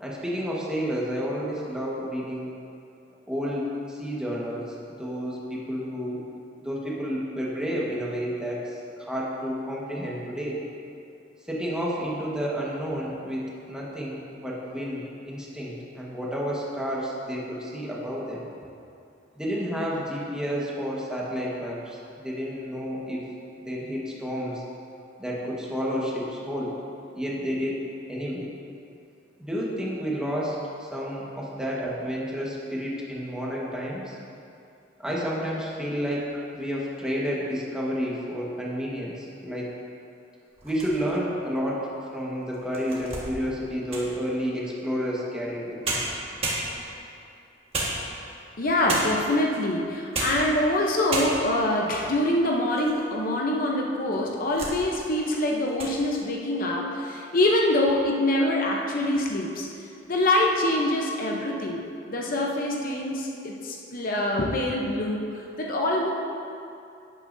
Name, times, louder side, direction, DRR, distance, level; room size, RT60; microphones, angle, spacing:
voice 1, 0.0-2.5 3.3-6.2 6.6-10.6 11.5-18.5 19.3-22.0 22.2-23.2 23.6-24.6 25.2-26.8 27.1-28.5 29.4-34.2 35.0-39.7 40.6-46.0, equal, 5° right, -5 dB, 1.4 m, -30 dB
sound 1, 40.6-41.3 41.9-42.0 42.5-44.2 45.5-45.6 45.8-47.1 47.7-48.4 48.9-49.3 50.0-50.5 50.8-50.9 51.1-51.7 52.2-53.0 53.3-53.4 54.1-54.8 55.2-55.4 55.7-56.0, right 2 dB, 35° right, 1.6 m, -32 dB
voice 2, 48.6-59.7 60.1-66.1, left 1 dB, 50° left, -1 dB, 0.8 m, -25 dB
11.5 x 9.4 x 2.7 m, 2.6 s
head